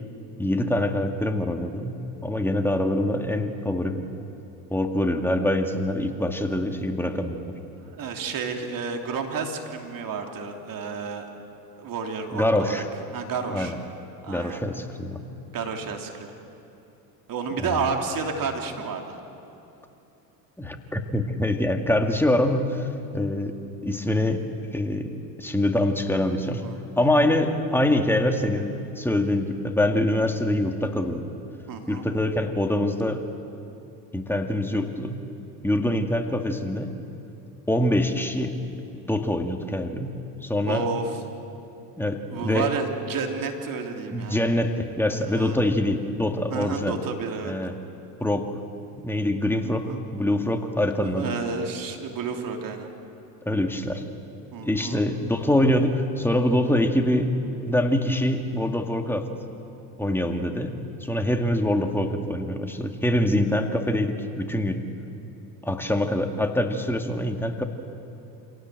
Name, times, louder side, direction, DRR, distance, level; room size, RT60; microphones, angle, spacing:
voice 1, 0.4-2.0 2.2-4.0 4.7-7.5 12.3-12.9 13.5-13.7 14.3-15.2 17.6-17.7 20.6-22.9 23.1-24.4 24.7-25.1 25.4-26.6 27.0-31.3 31.9-33.2 34.1-35.2 35.6-36.9 37.7-38.6 39.0-40.2 40.4-40.9 42.0-42.7 44.1-47.0 47.4-47.7 48.2-48.5 49.0-51.3 53.5-54.0 54.6-57.3 57.7-59.3 60.0-64.8 65.6-67.6, left 1 dB, 5° left, 4 dB, 2.1 m, -24 dB
voice 2, 7.8-11.3 11.8-12.8 13.1-13.7 14.2-14.6 15.5-16.3 17.3-19.2 26.6-27.1 31.7-32.1 40.6-41.2 42.3-44.4 45.3-45.6 46.5-47.5 49.7-50.0 51.0-52.9 54.5-55.0, right 5 dB, 40° right, 3 dB, 3.1 m, -31 dB
26.5 x 18.0 x 7.8 m, 2.8 s
hypercardioid pair, 85°, 50 cm